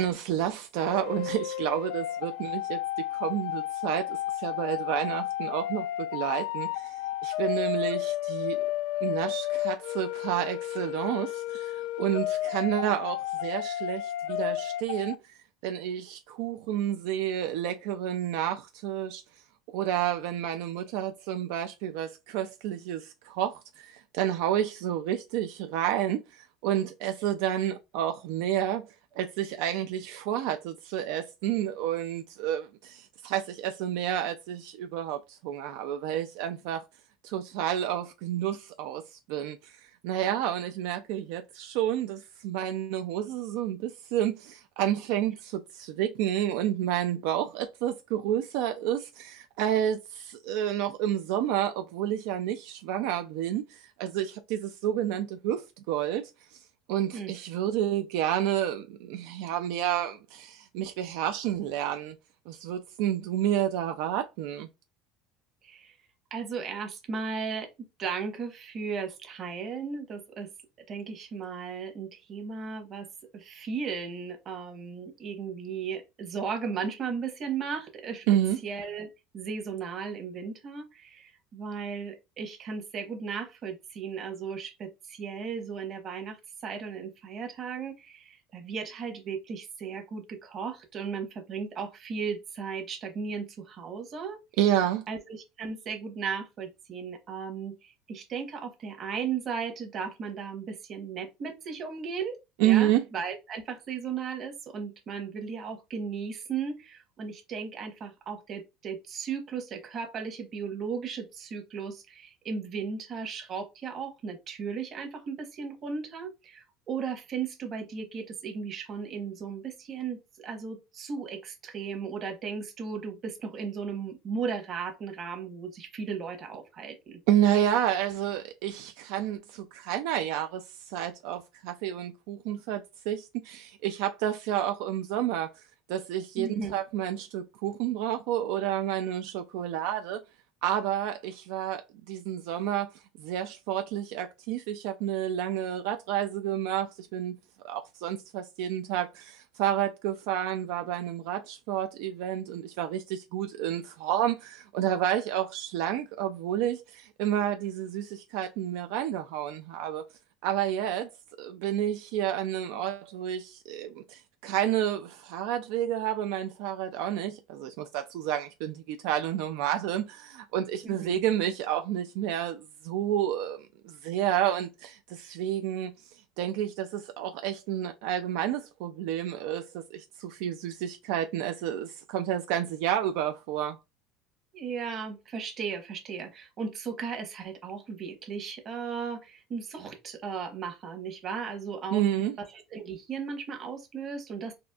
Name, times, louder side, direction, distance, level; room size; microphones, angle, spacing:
voice 1, 0.0-2.8 3.1-8.7 9.0-15.4 15.6-19.2 19.7-28.9 29.2-36.8 37.2-56.6 56.9-62.2 62.5-64.7 78.3-78.6 94.6-95.0 102.6-103.0 127.3-135.5 135.9-140.2 140.6-142.9 143.2-147.4 147.6-160.0 160.4-161.1 161.4-183.8 191.9-192.4, right 11 dB, 75° right, 0.3 m, -30 dB
sound 1, 0.8-15.2, left 14 dB, 80° left, 0.3 m, -32 dB
voice 2, 65.6-65.9 66.3-67.7 68.0-70.5 70.9-73.1 73.3-78.2 78.6-94.4 95.1-120.2 120.4-127.2 136.4-136.7 170.8-171.2 184.5-192.0 192.7-194.5, right 6 dB, 40° right, 1.0 m, -36 dB
4.1 x 2.5 x 2.3 m
supercardioid pair, 130°, 0 cm